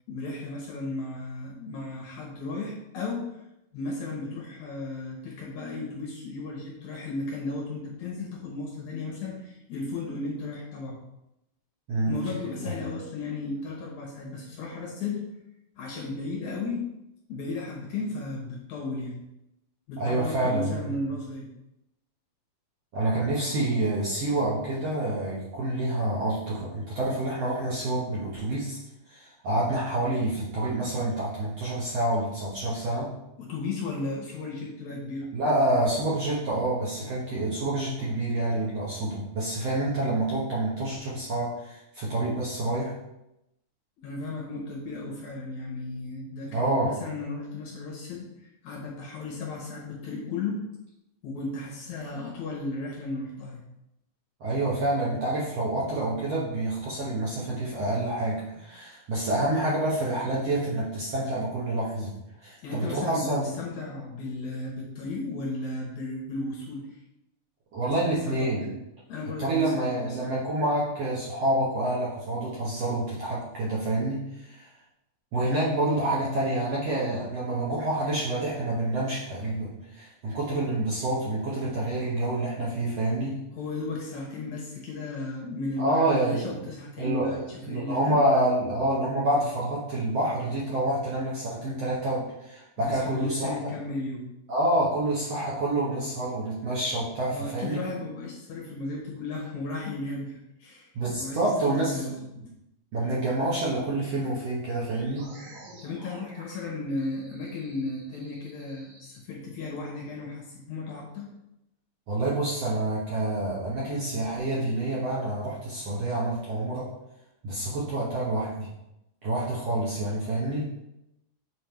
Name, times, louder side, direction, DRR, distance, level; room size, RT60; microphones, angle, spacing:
voice 1, 0.1-3.4 3.7-11.0 12.1-15.3 15.8-16.9 17.3-19.2 19.9-21.5 33.4-35.3 44.0-50.6 51.2-53.6 62.6-67.0 67.8-68.7 69.1-70.3 83.5-88.3 92.8-94.2 97.3-100.9 101.2-102.2 105.8-111.3, left 3 dB, 65° left, -2 dB, 2.1 m, -35 dB
voice 2, 20.0-21.0 22.9-28.8 29.1-33.1 35.3-42.9 46.5-47.0 54.4-62.1 62.4-63.5 67.7-68.7 69.4-74.7 75.3-83.4 85.8-86.5 87.0-87.3 87.7-93.6 94.5-97.8 100.9-102.0 102.4-102.5 102.9-105.3 112.1-116.9 117.4-118.7 119.2-120.7, right 1 dB, 60° right, -6 dB, 1.7 m, -27 dB
sound 1, 104.8-109.2, right 1 dB, 75° right, 1.1 m, -50 dB
7.6 x 3.4 x 4.5 m, 0.87 s
omnidirectional pair, 4.2 m